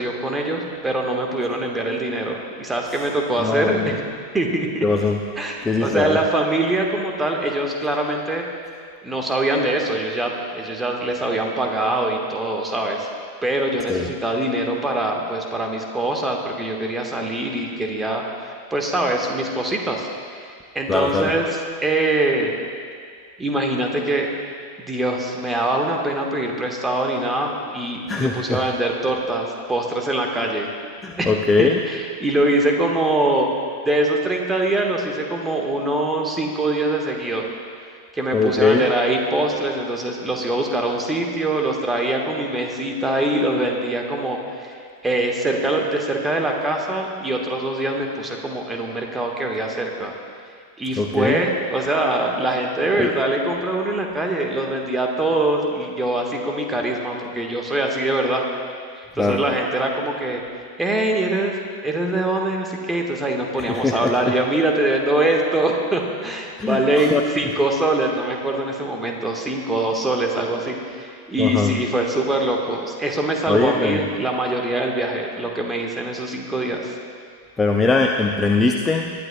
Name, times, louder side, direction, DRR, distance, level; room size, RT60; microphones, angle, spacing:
voice 1, 0.0-4.0 4.3-4.9 5.4-8.4 9.0-13.1 13.4-20.1 20.4-22.6 23.4-24.3 24.8-30.7 31.2-31.3 31.6-33.5 33.8-37.5 38.1-44.7 45.0-50.1 50.8-58.4 58.9-61.6 61.8-76.9, right 1 dB, 10° right, 1 dB, 1.6 m, -23 dB
voice 2, 3.4-3.9 4.8-5.2 5.6-6.2 13.9-14.1 20.9-21.3 28.1-28.6 31.0-31.8 38.3-38.9 51.0-51.4 53.0-53.1 59.1-59.4 63.6-64.1 66.6-67.2 71.4-71.7 73.5-74.0 77.6-79.1, left 3 dB, 15° left, 2 dB, 0.6 m, -21 dB
20.5 x 12.0 x 2.4 m, 2.1 s
figure-of-eight pair, 90°, 0 cm